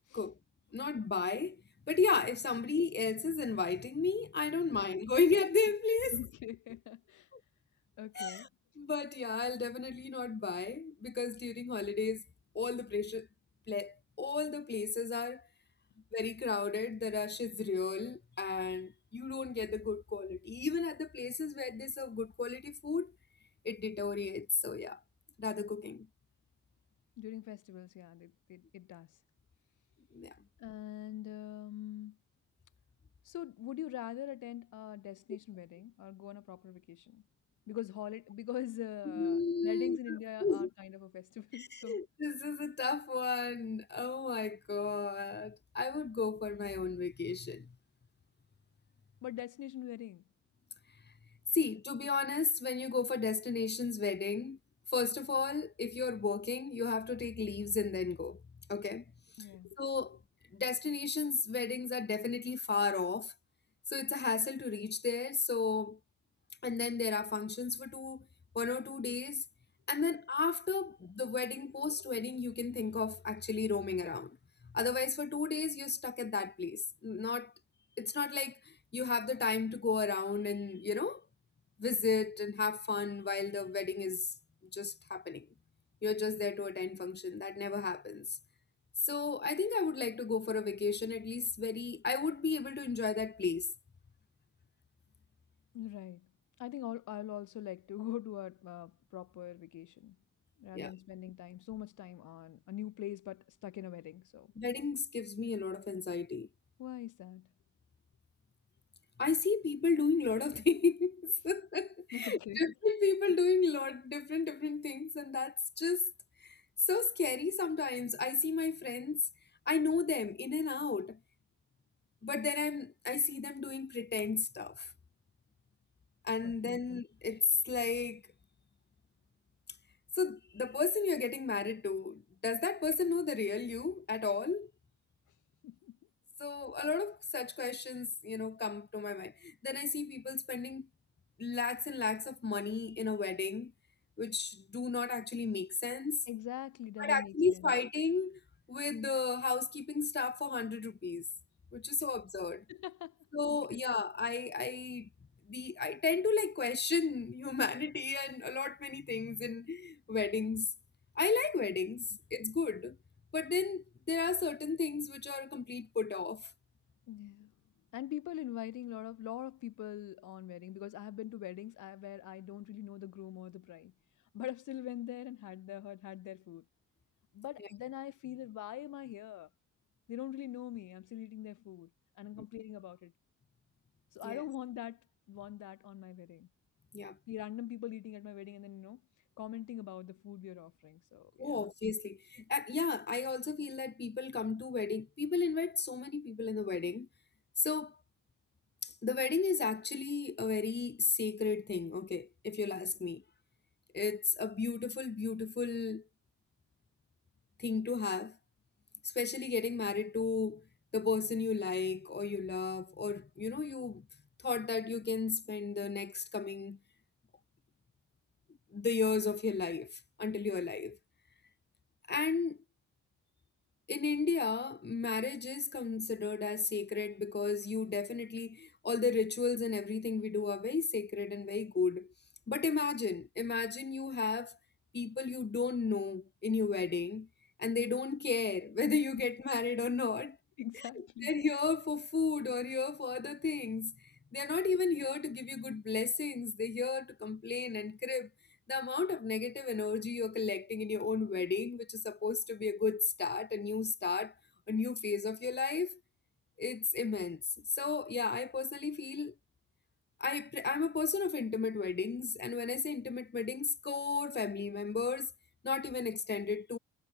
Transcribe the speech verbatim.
co- not buy, but yeah, if somebody else is inviting me, I don't mind going at their place. Okay. Okay. But yeah, I'll definitely not buy because during holidays, all the pressure, pla- all the places are very crowded. The rush is real, and you don't get the good quality. Even at the places where they serve good quality food, it deteriorates. So yeah, rather cooking. During festivals, yeah, it, it, it does. Yeah. And um, so, would you rather attend a destination wedding or go on a proper vacation? Because holiday, because uh, weddings in India are kind of a festival. So, This is a tough one. Oh my god. I would go for my own vacation. but destination wedding. See, to be honest, when you go for destinations wedding, first of all, if you're working, you have to take leaves and then go. Okay. Yeah. So destinations weddings are definitely far off. So it's a hassle to reach there. So and then there are functions for two one or two days. And then after the wedding, post wedding, you can think of actually roaming around. Otherwise, for two days you're stuck at that place. Not it's not like you have the time to go around and you know visit and have fun while the wedding is just happening. You're just there to attend function. That never happens. So I think I would like to go for a vacation, at least very I would be able to enjoy that place. Right. I think I'll, I'll also like to go to a uh, proper vacation rather Yeah. than spending time, so much time on a new place but stuck in a wedding. So, Weddings gives me a lot of anxiety. why is that? I see people doing a lot of things. Okay. Different people doing a lot different different things, and that's just so scary sometimes. I see my friends, I know them in and out, but then I'm I see them doing pretend stuff. And Okay. then it's like, so the person you're getting married to, does that person know the real you at all? So a lot of such questions, you know, come to my mind. Then I see people spending lakhs and lakhs of money in a wedding, which do not actually make sense, Exactly, but doesn't make actually sense. fighting with the housekeeping staff for hundred rupees, which is so absurd. So Okay. yeah, I I the I tend to like question humanity and a lot many things in weddings. I like weddings. It's good. But then there are certain things which are a complete put off. Yeah. And people inviting a lot of lot of people on wedding because I have been to weddings I, where I don't really know the groom or the bride, but I've still went there and had their had had their food. But Yeah. then I feel that why am I here? They don't really know me. I'm still eating their food and I'm complaining about it. So I don't Yes. want that want that on my wedding. Yeah. The random people eating at my wedding and then you know commenting about the food we are offering. So Oh, yeah. obviously. Uh, yeah, I also feel that people come to wedding. People invite so many people in the wedding. So the wedding is actually a very sacred thing, okay, if you'll ask me. It's a beautiful, beautiful thing to have, especially getting married to the person you like or you love, or you know, you thought that you can spend the next coming the years of your life until you're alive. And in India, marriage is considered as sacred because you definitely, all the rituals and everything we do are very sacred and very good. But imagine, imagine you have people you don't know in your wedding and they don't care whether you get married or not. Exactly. They're here for food or here for other things. They're not even here to give you good blessings. They're here to complain and crib. The amount of negative energy you're collecting in your own wedding, which is supposed to be a good start, a new start, a new phase of your life, it's immense. So, yeah, I personally feel I pre- I'm a person of intimate weddings, and when I say intimate weddings, core family members, not even extended to.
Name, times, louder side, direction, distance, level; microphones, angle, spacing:
voice 1, 0.7-1.6 1.9-6.2 7.3-7.4 8.1-8.5 8.8-12.2 12.5-13.3 13.7-15.4 16.1-23.1 23.6-25.0 25.4-26.1 30.1-30.4 39.1-40.7 41.5-47.7 51.5-54.6 54.9-58.4 58.7-59.0 59.8-60.2 60.5-63.3 63.9-66.0 66.6-68.2 68.5-69.4 69.9-74.4 74.7-77.5 78.0-81.2 81.8-84.3 84.7-85.5 86.0-88.4 89.0-93.7 100.7-100.9 104.6-106.5 109.2-116.1 116.4-116.6 116.9-119.2 119.7-121.2 122.2-124.9 126.2-128.2 130.2-134.7 136.4-140.9 141.4-143.7 144.2-146.2 147.0-148.4 148.7-151.2 151.7-152.6 153.3-155.1 155.5-160.7 161.2-163.0 163.3-166.5 177.6-177.7 184.2-184.4 186.9-187.2 191.4-197.1 197.6-198.0 198.8-203.2 203.9-206.0 207.6-208.4 209.0-210.6 210.9-214.1 214.4-216.8 218.7-221.0 222.1-222.6 223.9-232.1 232.5-234.6 234.9-237.3 237.6-240.4 240.8-243.9 244.3-248.3 248.7-254.3 254.7-256.0 256.6-257.4 257.7-259.3 260.2-265.3 265.6-266.8, left 5 dB, 35° left, 5.7 m, -34 dB
voice 2, 6.1-7.3 8.0-8.5 27.2-29.1 30.6-32.2 33.2-37.2 37.7-42.0 49.2-50.2 59.4-59.8 71.8-71.9 95.7-96.3 96.6-100.2 100.6-104.5 106.8-107.5 112.1-112.7 126.4-126.8 135.6-136.0 146.3-147.7 152.7-153.2 153.5-153.8 167.1-167.5 167.9-173.9 174.3-176.6 177.3-179.5 180.1-181.9 182.2-183.1 184.1-185.0 185.3-186.5 187.3-189.0 189.4-191.7 240.6-241.3, left 13 dB, 80° left, 4.5 m, -43 dB
cardioid pair, 90°, 30 cm